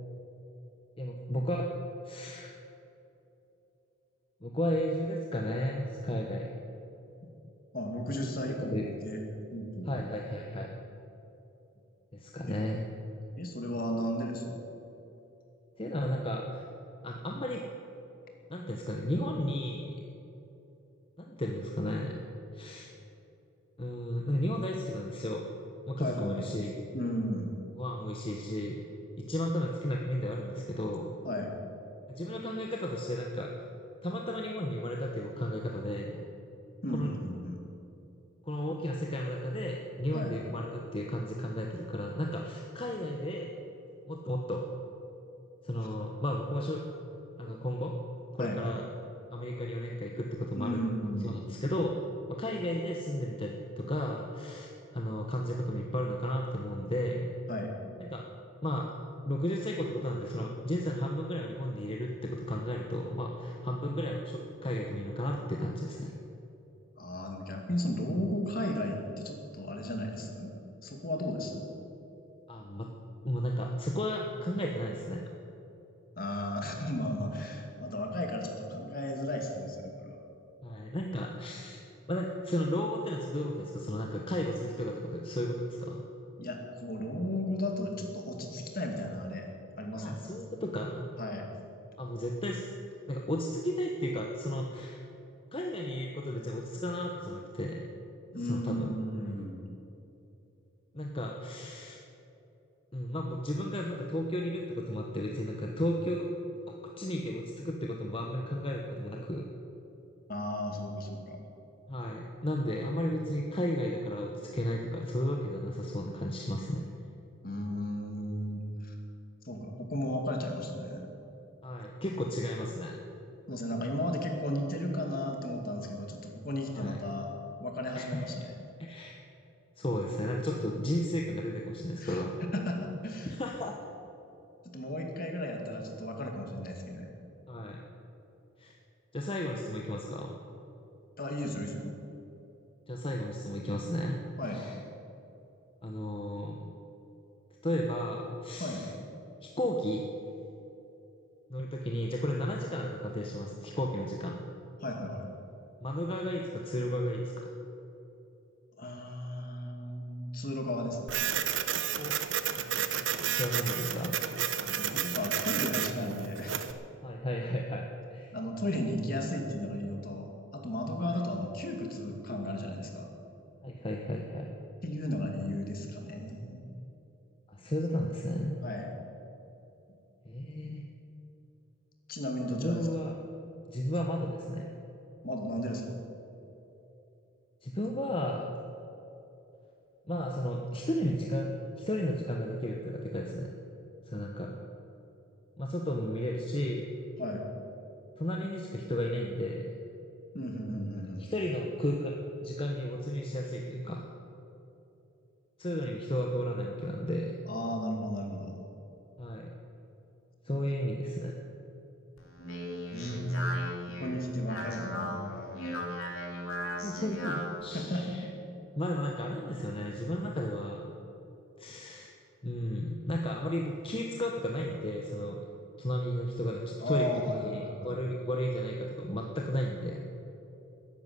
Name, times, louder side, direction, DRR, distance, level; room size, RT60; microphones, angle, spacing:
voice 1, 1.0-1.7 2.0-2.5 4.4-6.5 8.4-8.8 9.8-10.7 12.1-12.9 15.8-16.6 17.0-17.6 18.5-19.9 21.2-22.2 22.5-22.9 23.8-25.5 25.9-26.7 27.8-28.8 29.2-31.2 32.1-33.6 34.0-36.2 36.9-37.1 38.4-43.5 44.1-44.7 45.6-46.8 47.4-47.9 48.3-48.9 49.3-50.8 51.2-52.0 52.3-57.3 58.0-58.2 58.6-58.9 59.3-66.1 72.5-72.9 73.2-75.3 80.6-81.8 82.1-86.0 89.9-91.1 92.0-92.7 93.1-95.0 95.5-97.8 98.4-98.9 100.9-102.0 102.9-106.3 107.0-109.5 111.9-116.9 121.6-123.0 126.7-127.0 127.9-128.3 128.8-129.2 129.8-132.3 133.2-133.7 137.5-137.8 138.6-138.7 139.1-140.3 142.9-144.2 144.5-144.7 145.8-146.6 147.6-148.9 149.4-150.1 151.5-154.4 155.8-157.5 162.0-162.1 163.4-164.2 167.0-168.3 171.0-171.1 173.6-174.5 177.5-178.5 180.2-180.8 182.6-183.1 183.7-184.7 187.6-188.5 190.1-193.5 194.1-194.5 195.6-196.9 198.2-199.8 201.2-202.1 202.4-204.1 205.6-207.4 209.2-209.5 210.4-211.3 216.8-218.2 218.8-220.9 221.6-222.1 222.4-225.4 225.8-230.0, equal, 25° left, 1 dB, 1.0 m, -34 dB
voice 2, 7.7-9.2 9.5-10.2 12.5-12.6 13.4-14.6 26.0-26.5 26.9-27.5 31.2-31.5 36.8-37.6 40.1-40.3 48.4-48.6 50.5-51.5 57.5-57.7 67.0-70.5 70.8-71.7 76.2-80.2 86.4-89.5 89.8-90.2 91.2-91.5 98.3-99.6 110.3-111.4 117.4-118.9 119.4-121.1 123.5-127.3 127.6-128.6 132.0-133.4 134.6-137.1 141.2-141.9 144.4-144.6 148.6-148.9 154.8-155.3 158.8-161.2 164.6-166.7 168.3-173.1 174.8-176.6 178.6-178.9 182.1-183.0 185.2-186.0 197.2-197.4 200.3-201.3 207.5-208.5 212.9-213.4 214.0-215.7 217.7-218.2 226.8-228.0, left 1 dB, 45° left, 3 dB, 2.2 m, -35 dB
Printer, 161.1-166.7, right 9 dB, 60° right, 0.9 m, -32 dB
Speech, 212.2-217.6, left 1 dB, 80° left, 2.8 m, -37 dB
14.0 x 10.5 x 9.5 m, 2.9 s
head